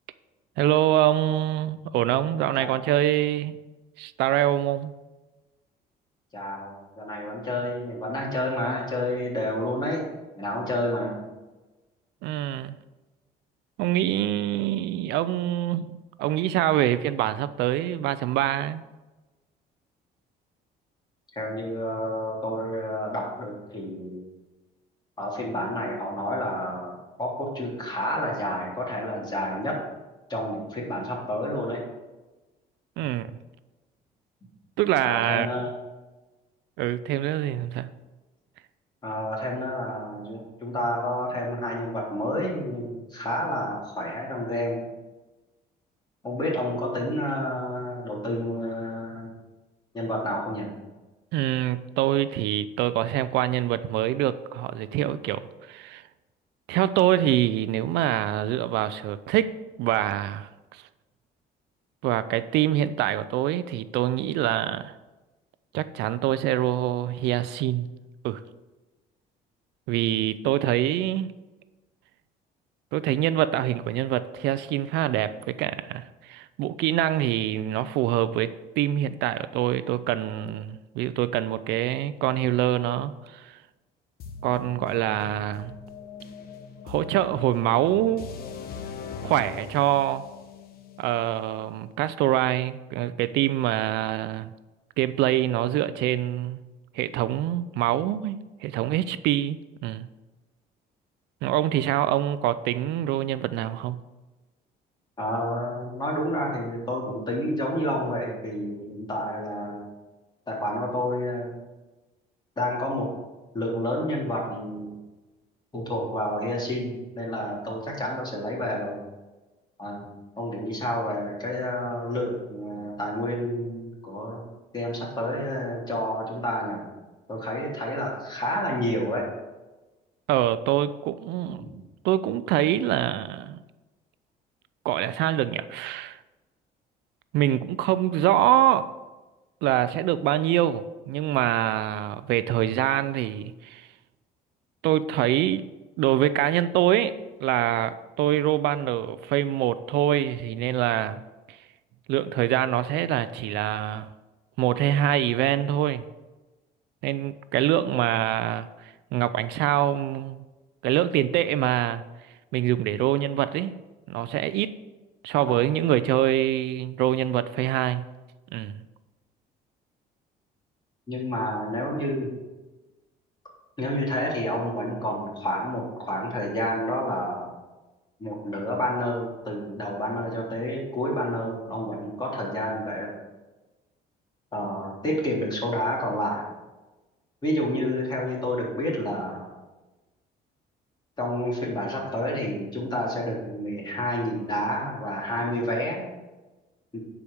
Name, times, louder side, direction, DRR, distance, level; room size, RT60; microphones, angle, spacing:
voice 1, 0.6-3.6 4.0-4.9 12.2-12.8 13.8-18.8 33.0-33.3 34.8-35.5 36.8-37.9 51.3-56.0 56.7-59.5 59.8-60.8 62.0-64.9 65.7-67.9 68.2-68.4 69.9-71.3 72.9-83.6 84.4-85.7 86.9-88.3 89.2-90.2 91.0-94.5 95.0-96.6 96.9-100.1 101.4-104.0 130.3-133.6 134.8-136.2 137.3-138.9 139.6-143.9 144.8-145.6 146.0-151.2 152.1-154.1 154.6-156.0 157.0-160.4 160.8-162.0 162.5-163.8 164.1-164.8 165.2-168.0 168.5-168.7, right 13 dB, 85° right, 14 dB, 0.5 m, -25 dB
voice 2, 6.3-10.1 10.4-11.2 21.4-24.2 25.2-26.9 27.2-29.7 30.3-31.8 35.0-35.7 39.0-44.9 46.2-49.3 49.9-50.7 105.2-109.9 110.5-111.5 112.6-113.1 113.5-115.0 115.7-119.0 119.8-124.4 124.7-126.8 127.3-129.2 131.6-131.7 165.5-165.6 171.1-172.3 173.8-177.5 178.2-183.1 184.5-186.4 187.4-189.5 191.2-196.1 196.9-197.0, left 1 dB, 25° left, -3 dB, 3.5 m, -29 dB
sound 1, 84.2-92.1, left 5 dB, 65° left, 1.0 m, -41 dB
9.9 x 5.0 x 6.6 m, 1.1 s
cardioid pair, 110°, 17 cm